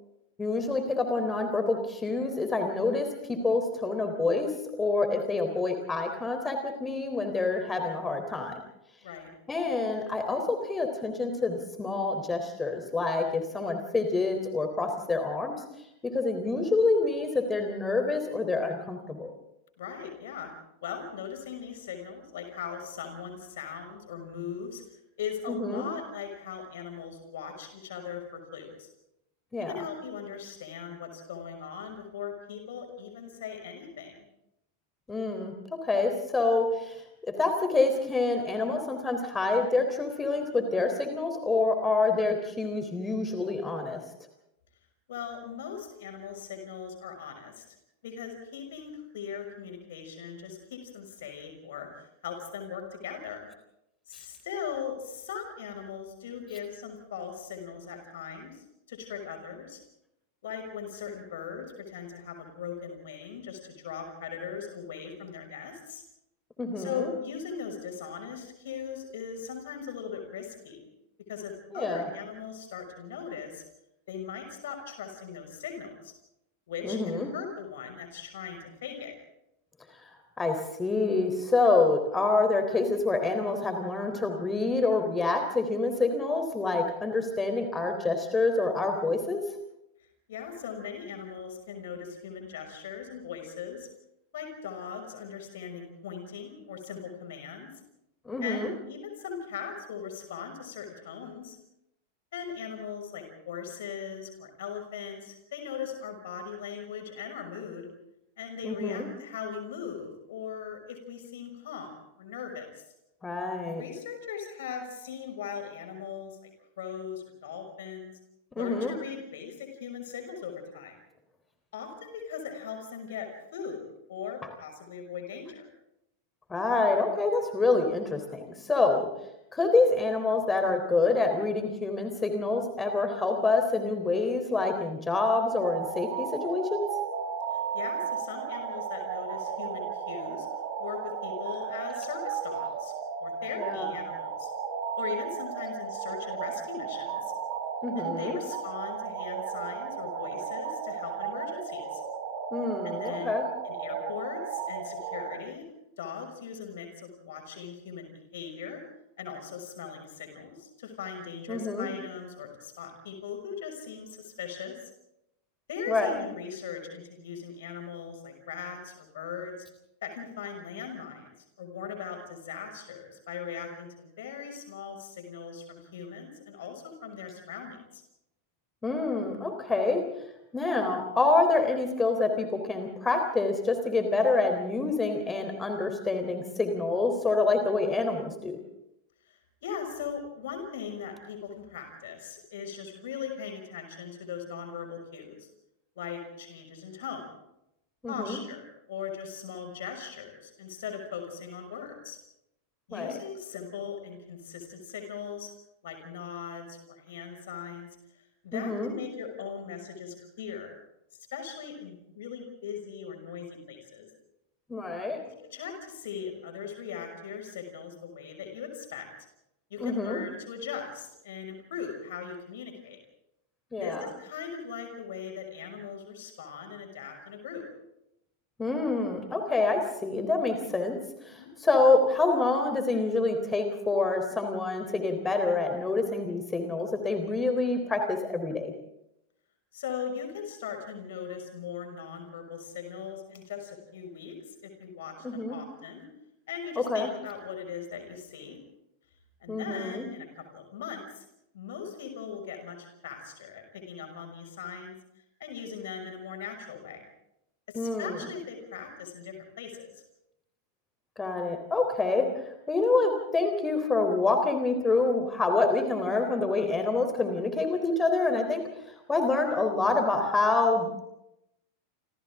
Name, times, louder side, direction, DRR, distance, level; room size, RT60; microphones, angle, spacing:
voice 1, 0.4-4.5 4.8-8.5 9.5-15.6 16.0-19.3 25.5-25.9 29.5-29.7 35.1-44.0 66.6-67.1 71.7-72.1 76.8-77.3 80.0-89.4 98.3-98.7 108.6-109.1 113.2-113.8 118.5-118.9 126.5-129.1 129.5-136.8 143.6-143.9 147.8-148.4 152.5-153.5 161.5-161.9 165.9-166.2 178.8-180.0 180.5-188.6 198.0-198.4 202.9-203.2 208.5-208.9 214.7-215.2 219.8-220.2 223.7-224.0 228.6-238.7 245.2-245.6 246.8-247.1 249.5-250.1 257.8-258.3 261.2-271.1, left 3 dB, 15° left, 5 dB, 3.8 m, -27 dB
voice 2, 19.8-20.5 20.8-24.8 25.2-28.9 29.6-34.3 45.1-47.6 48.0-53.5 54.1-59.8 60.4-66.0 66.8-70.9 71.3-73.6 74.1-76.1 76.7-79.1 90.3-93.9 94.3-97.7 98.4-101.6 102.3-107.9 108.4-112.7 113.7-116.5 116.8-118.1 118.5-121.0 121.7-125.7 137.5-140.5 140.8-142.9 143.2-144.5 145.0-147.3 148.0-152.0 152.8-153.4 153.6-155.7 156.0-158.8 159.2-164.8 165.7-169.6 170.0-171.3 171.6-178.0 189.3-195.5 196.0-197.3 198.1-202.2 202.9-205.5 205.8-207.9 208.4-210.7 211.2-214.1 215.2-219.1 219.7-223.0 223.8-227.6 231.4-231.5 239.7-246.1 246.5-248.6 249.4-251.3 251.5-254.9 255.4-257.0 257.7-259.9, left 7 dB, 60° left, 5 dB, 6.1 m, -39 dB
sound 1, 135.5-155.4, right 7 dB, 45° right, 3.9 m, -34 dB
28.5 x 28.0 x 3.8 m, 0.83 s
figure-of-eight pair, 90°, 0 cm